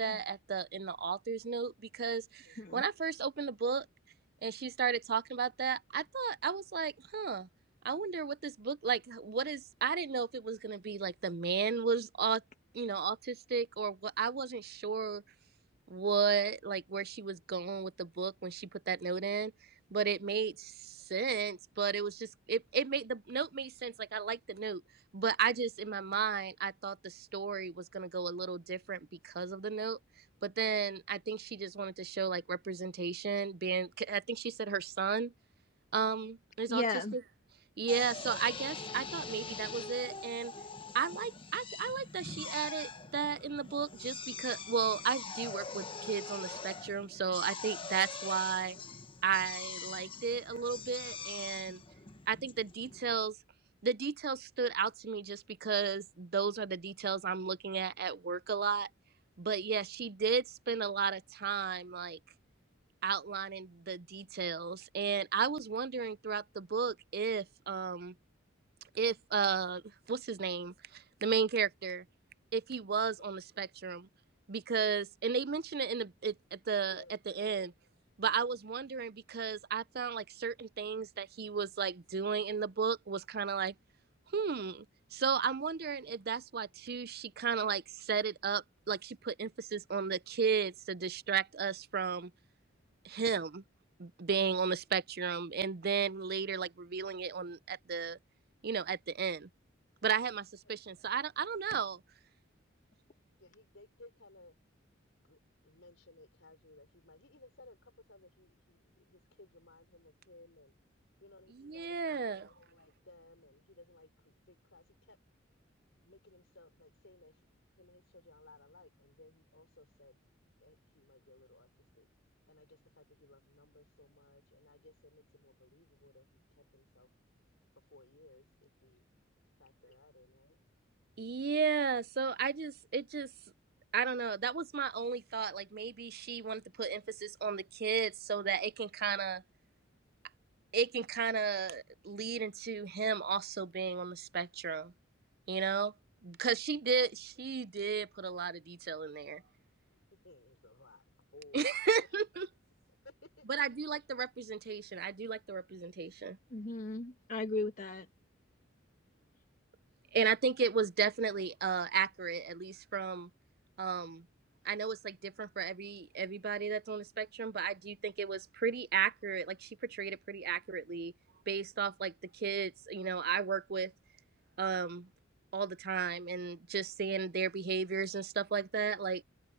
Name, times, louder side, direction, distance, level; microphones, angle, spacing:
voice 1, 0.0-3.9 4.4-7.5 7.8-12.4 12.7-15.2 15.9-19.5 19.9-24.8 25.1-30.0 30.4-35.3 35.9-36.8 37.1-37.2 37.8-40.5 40.9-48.8 49.2-51.8 52.3-53.4 53.8-58.9 59.4-62.2 63.0-68.1 68.9-69.8 70.1-72.0 72.5-74.1 74.5-77.7 78.2-83.7 84.3-84.9 85.1-92.3 93.0-93.6 94.0-98.2 98.6-99.5 100.0-102.0 111.6-112.5 131.2-133.3 133.9-139.4 140.7-144.9 145.5-145.9 146.2-149.4 151.5-152.5 153.5-156.4 160.1-163.3 163.8-164.3 164.6-171.1 171.5-173.9 174.6-175.1 175.5-179.2, right 6 dB, 55° right, 0.6 m, -34 dB
voice 2, 2.4-2.9 76.9-77.7 100.6-100.7 103.4-104.5 105.2-110.7 111.2-115.2 116.0-120.2 120.6-121.7 121.9-122.1 122.5-127.1 127.7-129.0 129.6-130.6 149.9-151.0 151.3-151.8 153.0-153.5, left 2 dB, 75° left, 4.8 m, -59 dB
voice 3, 36.7-37.2 156.5-158.1, left 2 dB, 40° left, 1.2 m, -36 dB
Drill, 37.9-53.2, left 5 dB, 25° left, 1.1 m, -44 dB
head